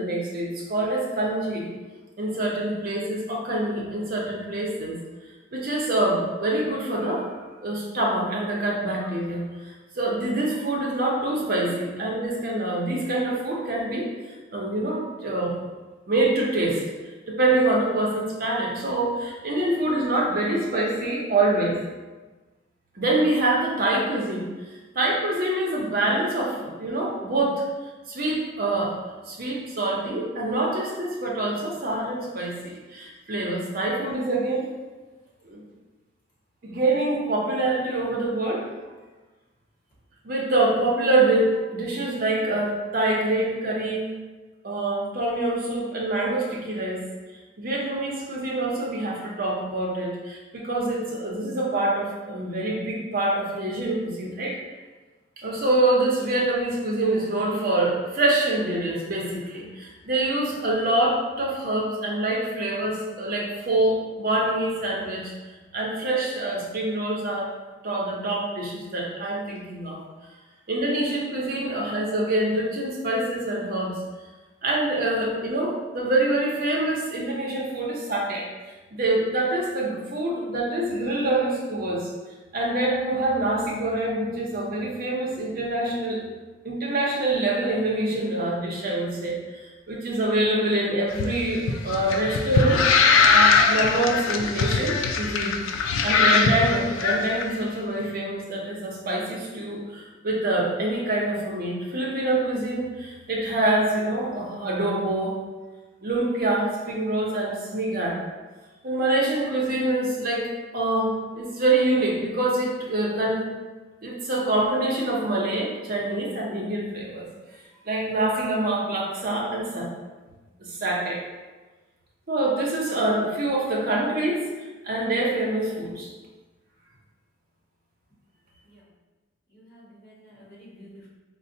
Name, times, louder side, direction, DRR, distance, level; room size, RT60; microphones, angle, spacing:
voice 1, 0.0-1.7 2.2-5.0 5.5-7.3 7.6-9.5 10.0-14.1 14.5-15.6 16.1-16.8 17.3-21.8 23.0-24.4 24.9-27.6 28.1-29.0 29.3-34.7 35.4-35.6 36.6-38.7 40.2-44.1 44.6-47.1 47.6-54.6 55.4-65.3 65.7-67.5 67.8-70.0 70.7-74.0 74.6-78.5 78.9-82.1 82.5-86.2 86.6-92.8 93.3-95.6 96.0-105.4 106.0-108.2 108.8-113.4 114.0-117.2 117.8-119.9 120.6-121.2 122.3-124.4 124.8-126.1, right 2 dB, 45° right, -3 dB, 0.7 m, -25 dB
sound 1, 91.1-97.4, left 5 dB, 75° left, 0.3 m, -21 dB
voice 2, 129.5-131.1, equal, 50° left, -7 dB, 1.2 m, -50 dB
4.2 x 2.2 x 2.7 m, 1.2 s
head